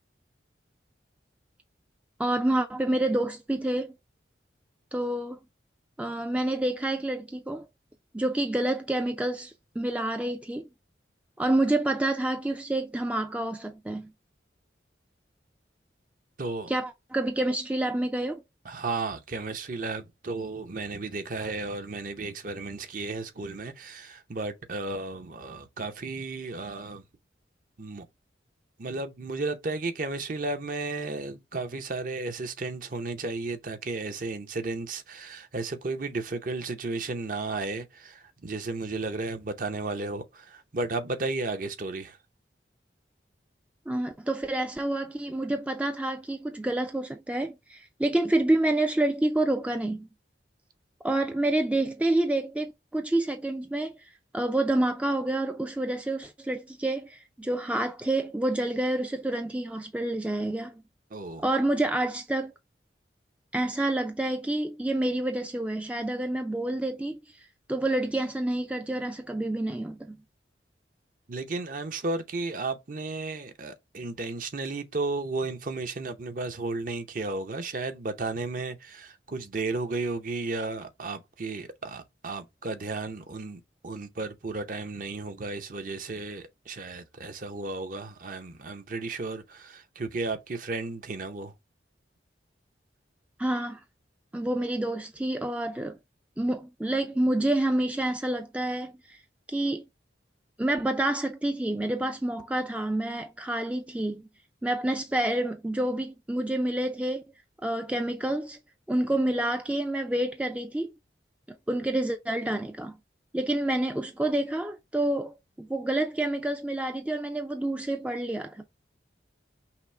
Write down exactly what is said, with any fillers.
और वहां पे मेरे दोस्त भी थे। तो अ, मैंने देखा एक लड़की को जो कि गलत केमिकल्स मिला रही थी, और मुझे पता था कि उससे एक धमाका हो सकता है। तो क्या आप कभी केमिस्ट्री लैब में गए हो? हाँ, केमिस्ट्री लैब तो मैंने भी देखा है और मैंने भी एक्सपेरिमेंट्स किए हैं स्कूल में। बट काफ़ी मतलब मुझे लगता है कि केमिस्ट्री लैब में काफ़ी सारे असिस्टेंट्स होने चाहिए ताकि ऐसे इंसिडेंट्स, ऐसे कोई भी डिफ़िकल्ट सिचुएशन ना आए, जैसे मुझे लग रहा है आप बताने वाले हो। बट आप बताइए आगे स्टोरी। अ, तो फिर ऐसा हुआ कि मुझे पता था कि कुछ गलत हो सकता है, लेकिन फिर भी मैंने उस लड़की को रोका नहीं। और मेरे देखते ही देखते कुछ ही सेकंड्स में अ, वो धमाका हो गया, और उस वजह से उस लड़की के जो हाथ थे वो जल गए, और उसे तुरंत ही हॉस्पिटल ले जाया गया। ओ। और मुझे आज तक ऐसा लगता है कि ये मेरी वजह से हुआ है। शायद अगर मैं बोल देती तो वो लड़की ऐसा नहीं करती, और ऐसा कभी भी नहीं होता। लेकिन आई एम श्योर कि आपने इंटेंशनली तो वो इन्फॉर्मेशन अपने पास होल्ड नहीं किया होगा, शायद बताने में कुछ देर हो गई होगी, या आपकी आ, आपका ध्यान उन उन पर पूरा टाइम नहीं होगा, इस वजह से शायद ऐसा हुआ होगा। I am I am pretty sure, क्योंकि आपकी फ्रेंड थी ना वो। हाँ, वो मेरी दोस्त थी। और लाइक मुझे हमेशा ऐसा लगता है कि मैं बता सकती थी, मेरे पास मौका था, मैं खाली थी। मैं अपने स्पेयर जो भी मुझे मिले थे केमिकल्स, उनको मिला के मैं वेट कर रही थी उनके रिजल्ट आने का। लेकिन मैंने उसको देखा तो वो गलत केमिकल्स मिला रही थी, और मैंने वो दूर से पढ़ लिया था।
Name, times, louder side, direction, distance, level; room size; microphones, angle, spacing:
voice 1, 2.2-4.0 4.9-5.4 6.0-7.7 8.1-10.7 11.4-14.1 16.7-18.4 43.9-50.1 51.0-53.9 54.3-60.8 61.4-62.5 63.5-70.2 93.4-93.8 94.3-96.0 96.4-99.2 99.5-99.9 100.6-104.3 104.6-107.2 107.6-108.6 108.9-110.9 111.5-113.0 113.3-118.6, right 1 dB, 5° right, 0.3 m, -28 dB
voice 2, 16.4-16.7 18.6-27.0 27.8-28.1 28.8-42.2 61.1-61.5 71.3-91.5, right 3 dB, 45° right, 0.7 m, -34 dB
5.7 x 2.0 x 4.3 m
head